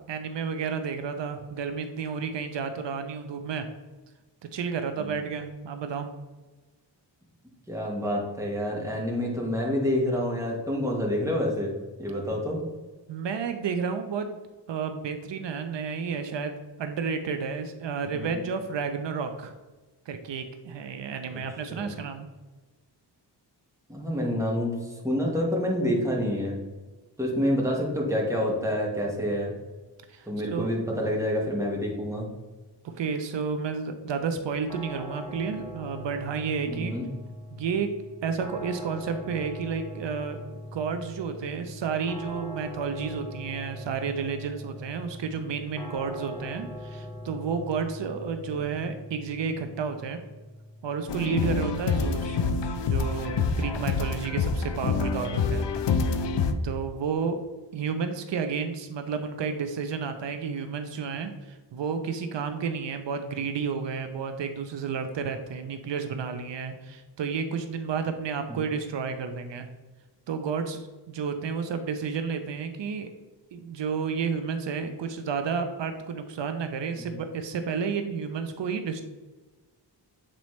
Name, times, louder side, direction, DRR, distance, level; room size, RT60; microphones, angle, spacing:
voice 1, 0.1-3.6 4.5-6.1 13.1-14.4 14.7-16.5 16.8-19.5 20.1-22.3 30.1-30.7 32.8-36.9 37.5-37.9 38.2-40.4 40.7-50.2 50.8-52.4 52.8-55.7 56.6-57.4 57.7-69.7 70.3-73.1 73.5-79.0, right 6 dB, 80° right, 7 dB, 0.6 m, -31 dB
voice 2, 7.7-11.7 12.0-12.6 18.1-18.4 21.7-21.9 23.9-26.5 27.2-29.5 30.3-32.2 36.6-37.0 77.0-77.1, equal, 5° right, -2 dB, 1.3 m, -28 dB
sound 1, 34.7-53.6, left 1 dB, 10° left, 0.4 m, -42 dB
sound 2, 51.1-56.5, left 5 dB, 75° left, 0.6 m, -27 dB
7.5 x 4.0 x 3.1 m, 1.2 s
wide cardioid pair, 140°, 43 cm